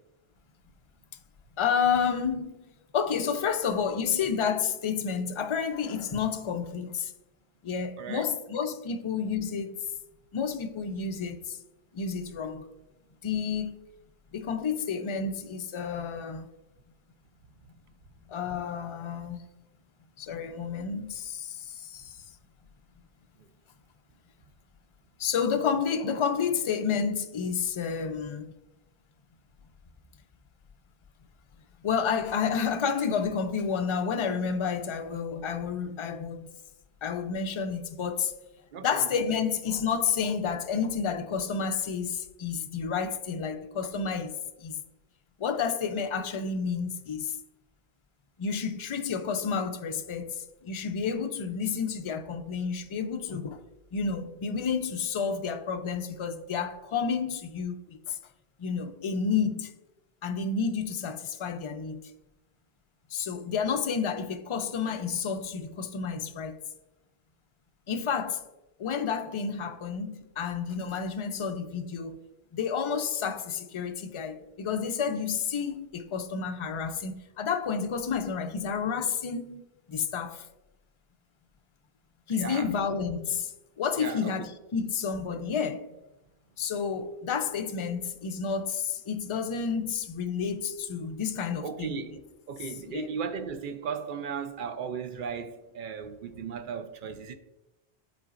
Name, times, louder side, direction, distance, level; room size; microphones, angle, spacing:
voice 1, 1.6-2.6 2.9-7.1 7.6-9.8 10.3-11.6 11.9-12.7 13.2-13.7 14.3-16.5 18.3-19.4 20.2-22.2 25.2-28.5 31.8-36.5 37.0-38.3 38.8-44.8 45.4-47.3 48.4-53.6 53.9-58.2 58.6-59.7 60.2-62.0 63.1-66.6 67.9-68.4 68.8-72.2 72.5-79.6 79.9-80.5 82.3-85.9 86.6-92.0 92.9-93.1, left 6 dB, 50° left, 0.3 m, -30 dB
voice 2, 82.4-82.7 84.0-84.3 91.6-97.3, right 6 dB, 60° right, 0.7 m, -36 dB
11.5 x 3.9 x 2.5 m
omnidirectional pair, 1.1 m